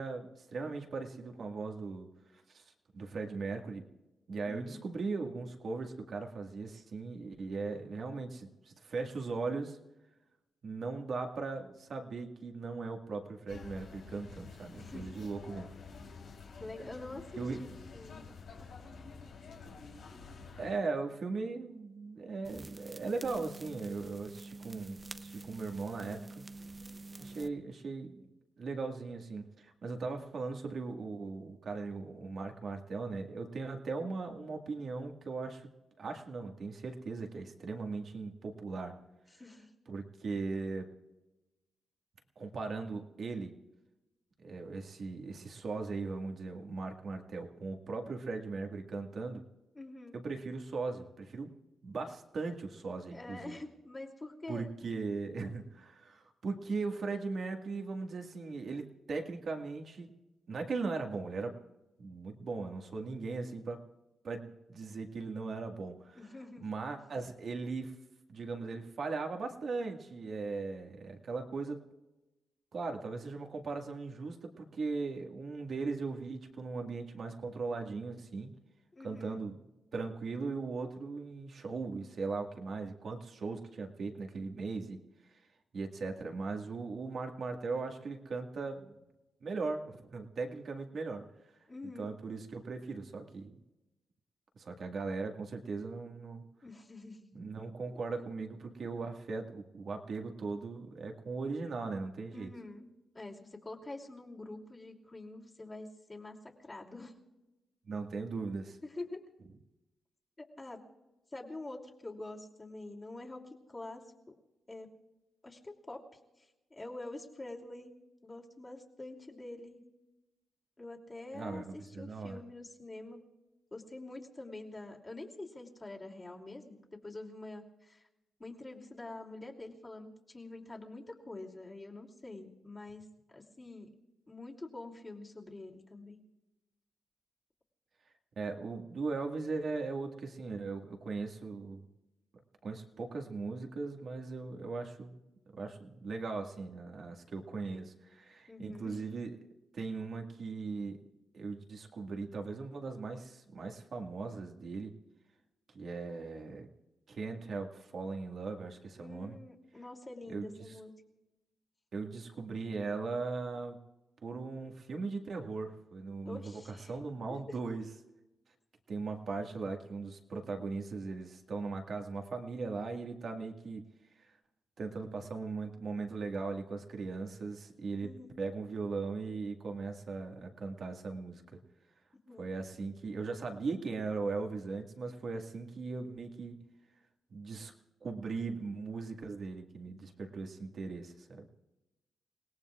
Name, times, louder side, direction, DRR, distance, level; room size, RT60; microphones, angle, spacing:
voice 1, 0.0-3.8 4.3-9.8 10.6-15.7 17.4-17.6 20.6-26.4 27.2-28.2 28.6-35.7 36.0-39.0 39.9-40.9 42.4-43.5 44.4-49.4 50.1-51.5 51.8-53.6 54.5-60.1 60.5-61.6 62.0-63.8 64.2-66.2 66.6-67.9 68.3-71.8 72.7-78.5 79.0-79.6 79.9-85.0 85.7-89.0 89.4-91.3 92.0-93.5 94.6-96.4 97.3-102.5 107.9-108.8 121.3-122.4 138.4-141.9 142.6-145.2 145.5-149.4 149.7-151.0 151.3-154.9 155.7-156.7 157.1-159.4 160.3-160.5 161.9-163.8 164.2-167.8 168.9-173.8 174.8-178.1 178.4-181.4 182.4-186.6 187.3-187.7 188.0-191.5, right 4 dB, 60° right, 3 dB, 1.7 m, -38 dB
voice 2, 4.5-4.9 14.7-15.1 16.6-17.4 17.9-18.2 39.3-39.7 49.7-50.1 53.1-54.7 66.2-66.7 78.9-79.5 91.7-92.2 96.6-97.3 102.3-102.9 103.1-107.2 108.8-109.2 110.4-110.8 111.3-114.3 114.7-114.9 115.4-116.0 116.4-117.9 118.2-119.8 120.8-123.2 123.7-128.1 128.4-133.1 133.3-133.9 134.3-136.2 148.5-149.0 159.0-160.9 166.2-166.9 178.0-178.3 182.3-182.4, left 2 dB, 25° left, 0 dB, 2.8 m, -46 dB
sound 1, 13.5-20.8, left 4 dB, 80° left, 3.4 m, -49 dB
sound 2, 22.4-27.5, right 3 dB, 30° right, 0.7 m, -47 dB
29.0 x 18.0 x 2.4 m, 1.0 s
cardioid pair, 80°, 0 cm